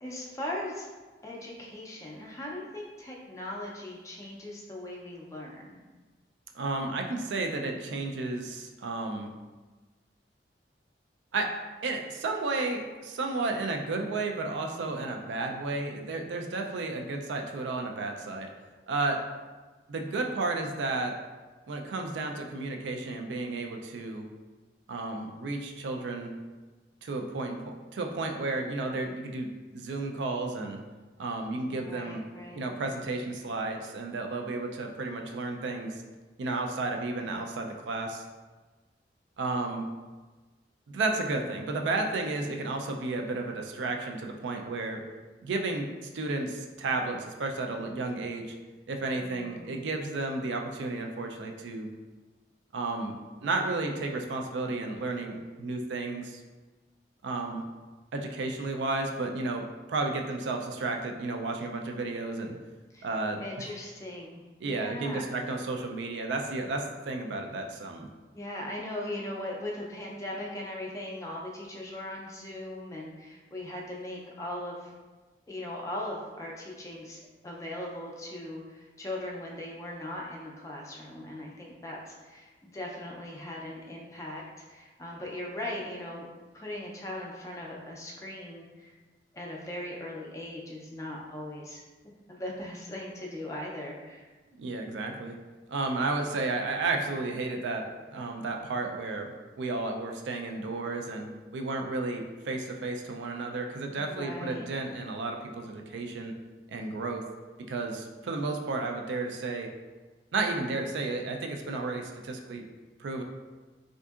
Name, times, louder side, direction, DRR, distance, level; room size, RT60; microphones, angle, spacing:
voice 1, 0.0-0.9 1.2-5.8 31.7-32.6 49.2-49.8 62.9-63.1 63.4-65.2 68.3-74.9 75.5-77.2 77.4-86.3 86.5-88.9 89.3-94.3 104.0-104.6, left 1 dB, 15° left, -2 dB, 0.3 m, -39 dB
voice 2, 6.5-9.3 11.3-11.5 11.8-18.5 18.9-19.2 19.9-21.1 21.7-24.2 24.9-26.3 27.0-30.8 31.2-32.2 32.5-36.0 36.4-38.2 39.4-39.9 40.9-45.0 45.4-48.6 48.9-51.9 52.7-53.1 53.4-56.4 57.2-57.6 58.1-59.6 59.9-62.5 63.0-63.4 64.6-68.1 94.6-95.4 95.7-97.8 98.1-99.3 99.6-106.3 106.7-107.2 107.7-109.7 110.3-112.6 113.0-113.2, right 3 dB, 85° right, 3 dB, 0.4 m, -32 dB
3.5 x 2.6 x 2.3 m, 1.3 s
head